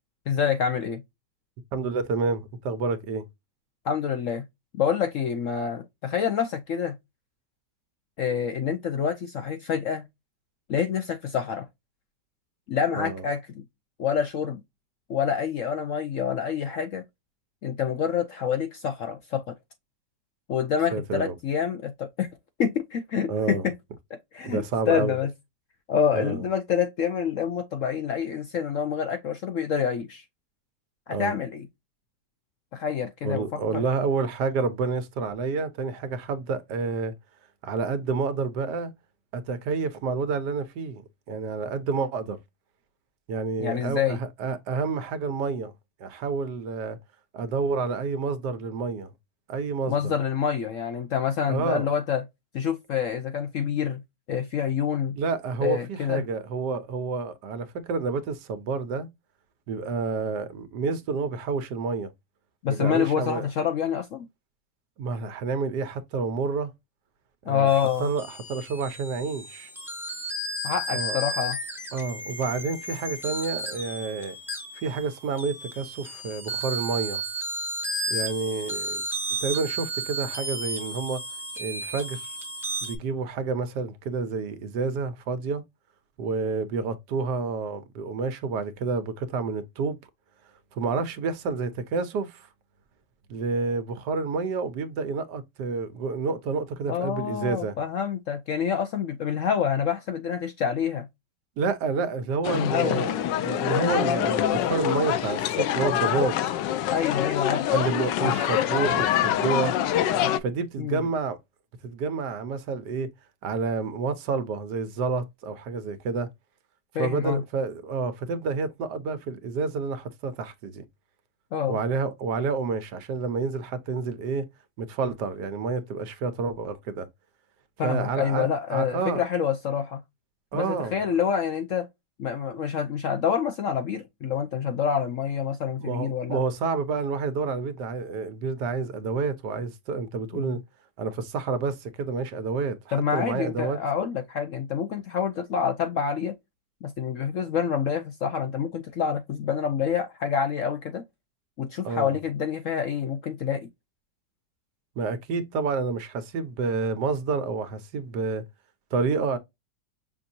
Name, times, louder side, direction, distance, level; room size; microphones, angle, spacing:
voice 1, 0.3-1.0 3.8-4.4 4.7-6.9 8.2-10.0 10.7-11.7 12.7-13.6 14.0-14.6 15.1-17.0 17.6-19.5 20.5-22.3 22.6-23.7 24.3-25.3 25.9-30.2 31.2-31.7 32.7-33.8 43.6-44.2 49.9-52.2 52.5-54.0 54.3-55.2 55.6-56.2 62.6-64.3 67.5-68.1 70.6-71.6 96.9-101.1 102.5-103.0 106.9-107.6 108.2-108.4 110.8-111.1 116.9-117.4 121.5-121.8 127.8-130.0 130.5-131.9 132.2-136.4 140.3-140.6 142.9-146.3 146.8-151.0 151.6-153.7, left 8 dB, 65° left, 0.8 m, -27 dB
voice 2, 1.7-3.2 13.0-13.2 20.9-21.3 23.3-23.6 24.4-25.2 26.1-26.4 31.1-31.4 33.2-37.1 37.6-38.9 39.3-42.4 43.3-45.7 46.0-47.0 47.3-49.1 49.5-50.1 51.5-51.9 55.2-59.1 59.7-62.1 62.7-63.5 65.0-66.7 67.5-67.7 68.0-69.7 70.9-71.1 71.9-74.3 74.7-77.2 78.1-79.0 79.4-81.2 81.6-82.3 82.8-85.6 86.2-90.0 90.7-92.5 93.3-97.8 101.6-103.1 103.4-106.4 107.7-109.8 110.4-111.4 111.8-113.1 113.4-116.3 117.0-120.8 121.7-124.5 124.8-127.1 127.8-129.2 130.5-131.0 135.8-140.6 141.0-143.8 151.8-152.2 155.0-158.4 158.9-159.4, right 4 dB, 75° right, 1.3 m, -29 dB
sound 1, 67.7-83.0, right 1 dB, ahead, 1.3 m, -33 dB
sound 2, 102.4-110.4, left 11 dB, 80° left, 1.2 m, -25 dB
6.0 x 2.6 x 2.7 m
omnidirectional pair, 1.9 m